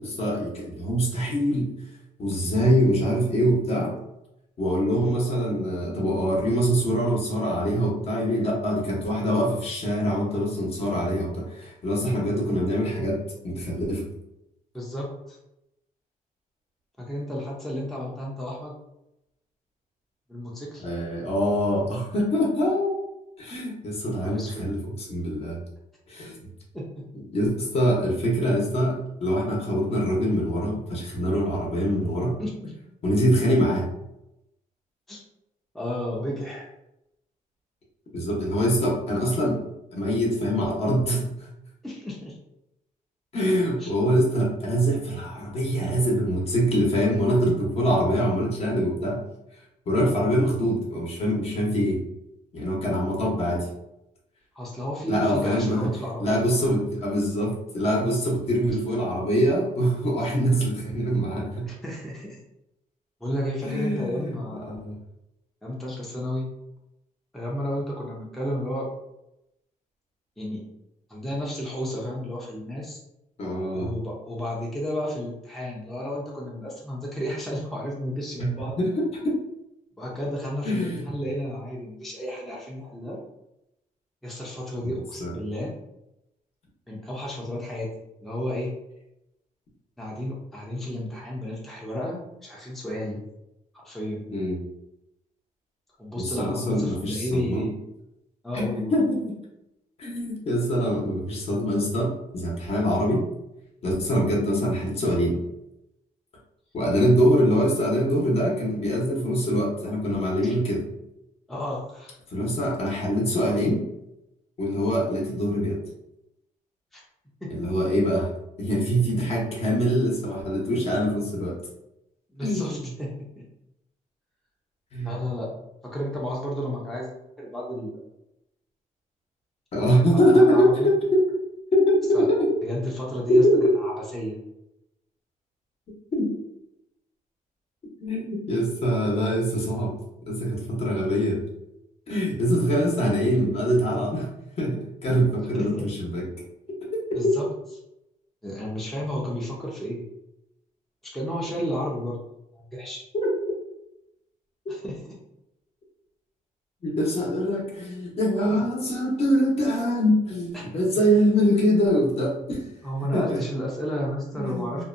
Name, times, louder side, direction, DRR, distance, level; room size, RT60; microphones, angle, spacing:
voice 1, 0.0-1.7 2.2-3.9 4.6-14.0 20.8-23.0 23.4-25.6 26.1-26.3 27.3-32.3 33.0-33.9 38.1-39.6 39.9-41.3 43.3-49.2 49.9-52.0 52.5-53.7 55.1-55.9 56.2-61.7 63.6-64.3 64.6-64.9 73.4-73.9 78.4-78.5 78.8-79.4 80.6-81.1 84.8-84.9 85.2-85.4 94.3-94.6 96.2-97.6 98.5-99.4 100.0-103.2 103.8-105.4 106.7-110.8 112.3-113.9 114.6-115.8 117.5-118.3 118.6-121.6 122.4-122.9 124.9-125.1 129.7-131.2 131.7-132.5 133.3-133.7 136.1-136.3 138.0-139.9 140.3-141.4 142.1-144.3 144.6-146.2 146.9-147.4 153.1-153.3 156.8-162.7 163.1-163.4 164.3-164.8, equal, 45° left, -3 dB, 0.8 m, -24 dB
voice 2, 14.7-15.4 17.0-18.8 20.3-20.8 24.2-24.7 26.7-27.0 32.4-32.7 35.1-35.2 35.7-36.7 41.8-42.3 43.8-43.9 54.5-56.5 58.7-58.8 60.2-60.3 61.7-62.4 63.2-64.8 65.6-66.5 67.3-68.9 70.4-70.7 71.1-73.0 73.7-78.8 80.0-83.2 84.2-85.7 86.9-87.9 88.2-88.8 90.0-93.2 93.8-94.3 96.0-97.8 98.4-98.9 110.4-110.5 111.5-112.2 116.9-117.0 117.4-117.6 122.3-123.1 123.4-123.5 125.0-125.6 125.8-128.0 130.1-130.9 132.1-132.3 132.6-133.4 133.7-134.4 145.5-145.8 147.2-147.4 148.4-150.1 151.0-152.2 152.7-153.0 154.7-155.0 160.5-160.6 162.8-164.8, equal, ahead, -4 dB, 0.5 m, -32 dB
2.6 x 2.1 x 2.5 m, 0.86 s
cardioid pair, 135°, 14 cm